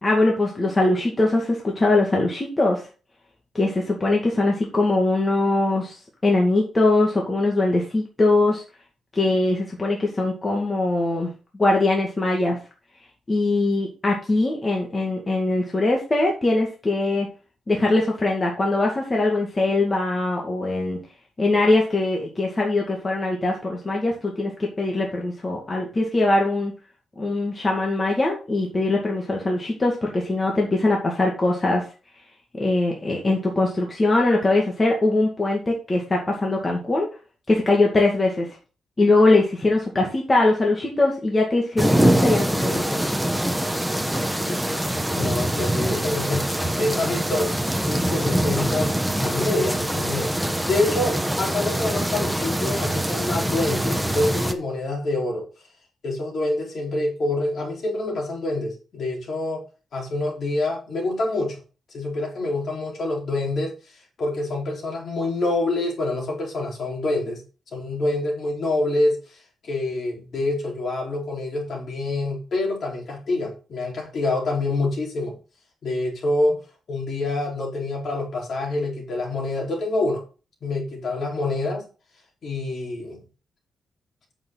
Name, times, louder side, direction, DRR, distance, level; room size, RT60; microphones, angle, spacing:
voice 1, 0.0-2.9 3.5-6.0 6.2-8.6 9.1-11.3 11.5-12.6 13.3-17.3 17.7-21.0 21.4-26.7 27.2-31.8 32.6-37.1 37.5-38.5 39.0-43.0, left 2 dB, 20° left, -1 dB, 2.1 m, -21 dB
sound 1, 41.8-54.5, right 1 dB, 5° right, 0.9 m, -24 dB
voice 2, 44.5-47.6 47.9-48.9 49.2-50.3 50.6-55.4 56.0-59.6 59.9-61.6 61.9-67.4 67.7-75.4 75.8-76.6 76.9-80.2 80.6-81.9 82.4-83.2, left 2 dB, 50° left, -1 dB, 4.5 m, -26 dB
9.0 x 7.3 x 4.1 m, 0.34 s
wide cardioid pair, 150°, 0 cm